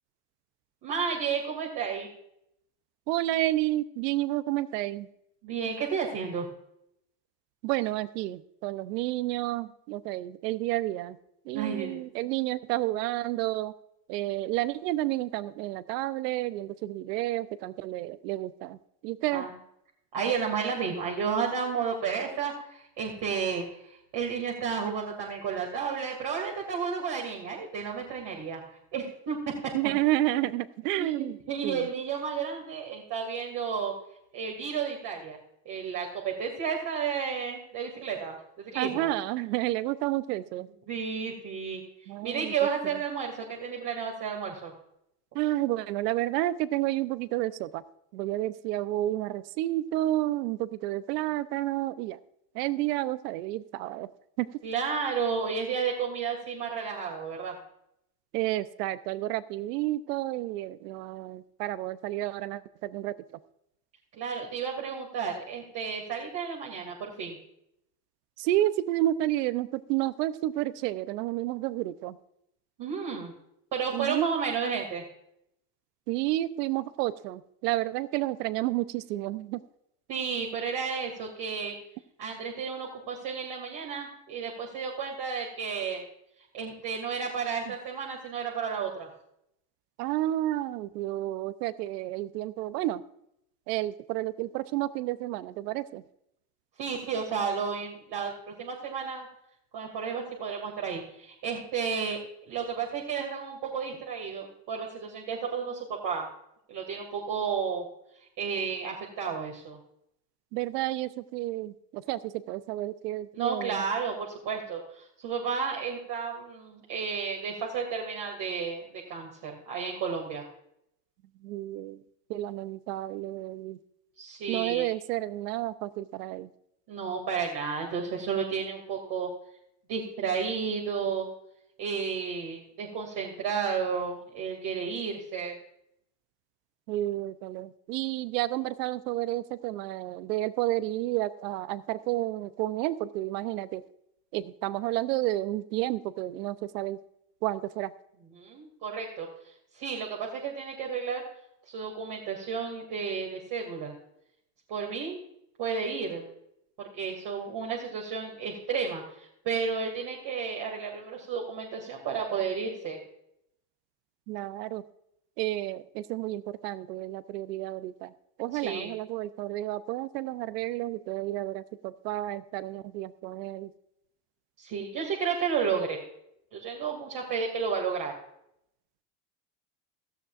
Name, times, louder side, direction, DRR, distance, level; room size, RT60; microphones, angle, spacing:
voice 1, 0.8-2.1 5.4-6.5 11.5-12.0 19.3-19.5 20.1-28.6 28.9-29.4 29.8-29.9 31.0-33.9 34.3-35.4 35.7-39.1 40.9-41.8 42.2-44.7 54.6-57.6 64.1-67.4 72.8-73.3 73.7-75.0 80.1-81.8 82.2-86.0 86.5-89.1 96.8-99.3 99.7-102.2 102.5-106.3 106.7-107.9 108.4-109.8 113.3-120.5 124.2-124.9 126.9-129.3 129.9-131.3 131.8-135.5 148.4-149.3 149.7-151.3 151.7-153.9 154.7-155.2 155.6-156.3 156.8-163.0 168.5-168.9 174.6-176.0 176.5-178.1, right 6 dB, 55° right, -1 dB, 2.5 m, -32 dB
voice 2, 3.1-5.1 7.6-11.2 11.4-13.7 14.1-19.5 29.7-31.4 31.6-31.9 38.7-40.7 42.1-42.5 42.8-43.0 45.3-47.8 48.1-52.2 52.5-54.1 54.4-54.6 58.3-63.2 68.4-72.2 73.9-74.3 76.1-79.6 87.7-87.8 90.0-93.0 93.7-96.0 110.5-113.8 121.4-122.0 122.3-123.8 124.5-126.5 136.9-143.8 144.3-147.0 147.4-147.9 164.3-164.8 165.4-168.1 168.4-173.7, right 15 dB, 80° right, 15 dB, 0.8 m, -30 dB
16.5 x 13.0 x 2.5 m, 0.77 s
supercardioid pair, 95°, 47 cm